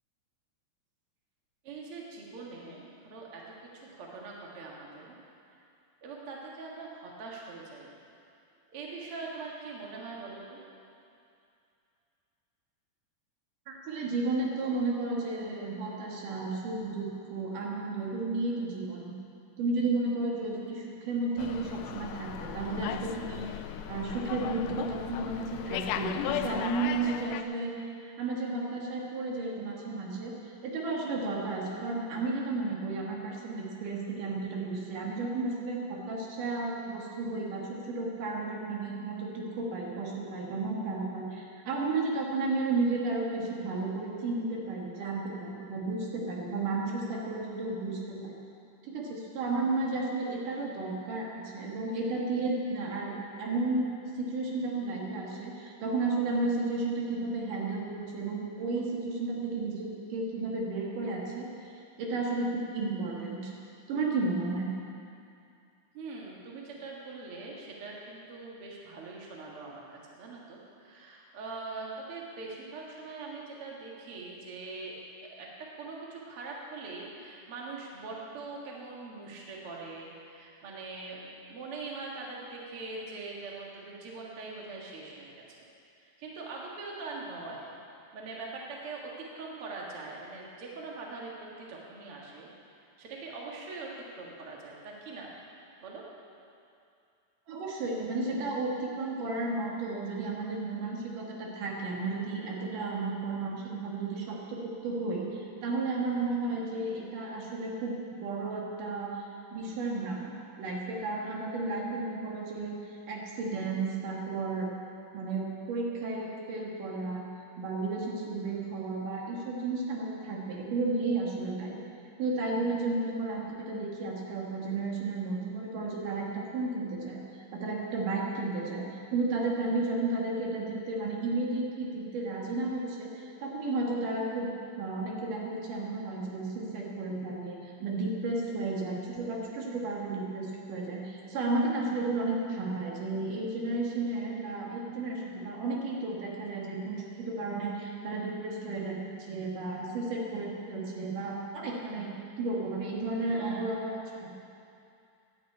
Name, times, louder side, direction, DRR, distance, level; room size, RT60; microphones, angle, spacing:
voice 1, 1.6-5.2 6.0-7.9 8.7-10.6 65.9-74.9 75.4-85.3 86.0-87.7 88.1-92.5 93.0-95.3 95.8-96.0 153.3-153.6, right 3 dB, 50° right, -3 dB, 2.5 m, -42 dB
voice 2, 13.7-19.1 19.6-23.4 23.9-27.7 28.0-48.3 48.8-61.5 62.0-63.5 63.9-64.7 97.5-109.1 109.5-114.7 115.1-117.2 117.6-121.8 122.2-154.3, right 3 dB, 85° right, -3 dB, 3.4 m, -33 dB
Slam, 21.4-27.4, left 11 dB, 85° left, 2.1 m, -36 dB
10.5 x 10.5 x 8.7 m, 2.5 s
omnidirectional pair, 3.6 m